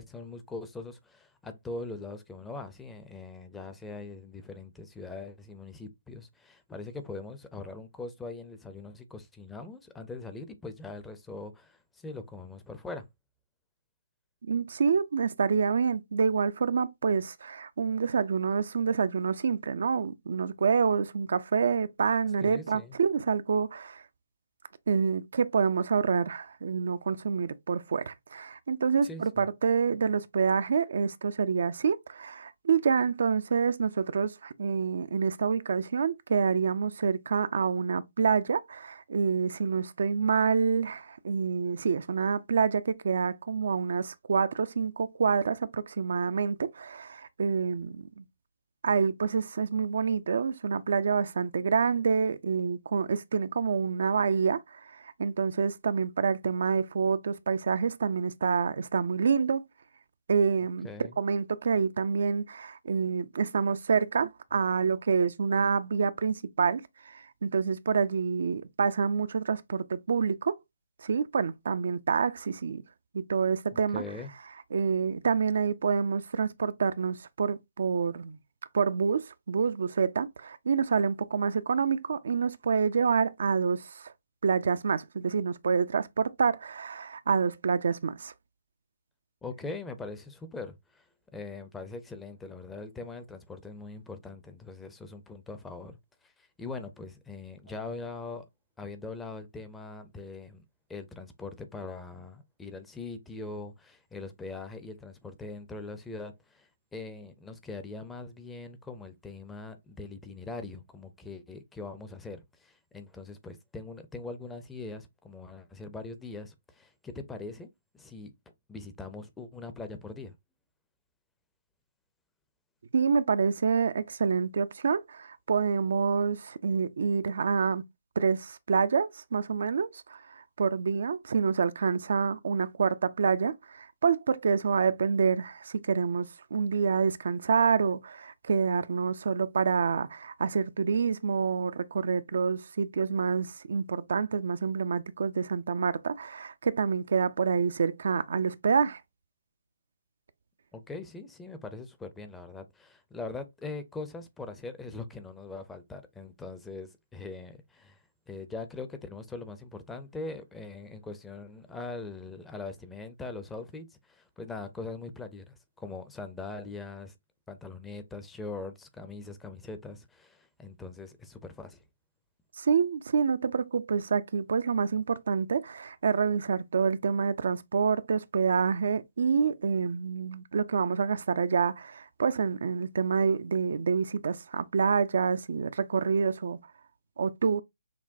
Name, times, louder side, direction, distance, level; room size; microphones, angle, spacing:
voice 1, 0.0-13.1 22.4-23.0 29.0-29.5 60.8-61.2 73.7-74.3 89.4-91.1 91.3-96.0 96.2-98.5 98.8-100.6 100.9-117.7 117.9-118.3 118.7-120.3 150.7-158.0 158.3-167.1 167.5-171.8, left 3 dB, 10° left, 0.5 m, -42 dB
voice 2, 14.5-24.0 24.9-48.2 48.8-59.6 60.3-60.9 61.2-70.6 71.0-72.8 73.1-74.0 74.7-78.4 78.7-84.1 84.4-88.3 122.9-127.8 128.2-149.0 172.6-186.6 187.2-187.6, right 5 dB, 60° right, 0.3 m, -27 dB
5.8 x 2.2 x 2.5 m
figure-of-eight pair, 140°, 0 cm